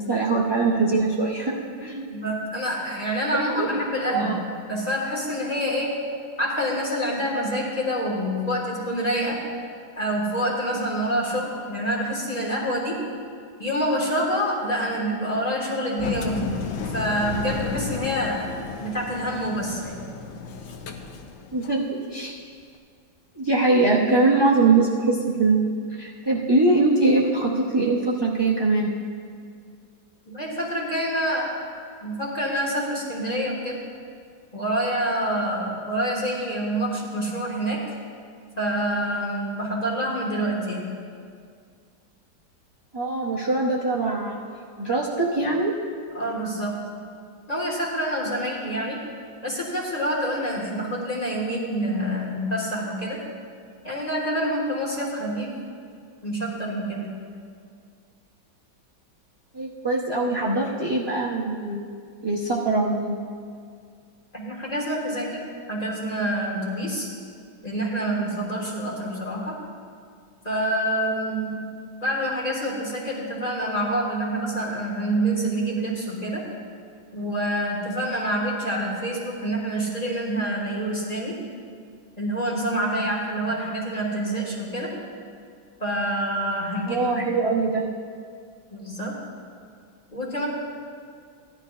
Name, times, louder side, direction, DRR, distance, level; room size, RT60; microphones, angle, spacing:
voice 1, 0.1-2.1 3.5-3.8 4.1-4.4 21.5-22.3 23.3-25.6 26.0-28.9 42.9-44.4 44.8-45.7 59.5-61.8 62.2-63.2 86.9-87.8, right 3 dB, 35° right, -4 dB, 0.3 m, -22 dB
voice 2, 2.1-4.4 4.7-6.0 6.4-9.4 10.0-13.0 13.6-18.5 18.8-20.1 30.3-31.5 32.0-33.8 34.5-37.9 38.6-40.9 46.1-46.7 47.5-49.0 49.4-53.2 53.8-55.5 56.2-57.1 64.3-65.4 65.7-67.1 67.6-69.5 70.4-71.7 72.0-76.4 77.1-81.4 82.2-84.9 85.8-87.3 88.7-89.2 90.1-90.5, equal, 20° left, -3 dB, 1.7 m, -27 dB
Engine, 16.0-21.8, left 5 dB, 80° left, 1.5 m, -33 dB
16.0 x 11.5 x 2.5 m, 2.2 s
omnidirectional pair, 2.1 m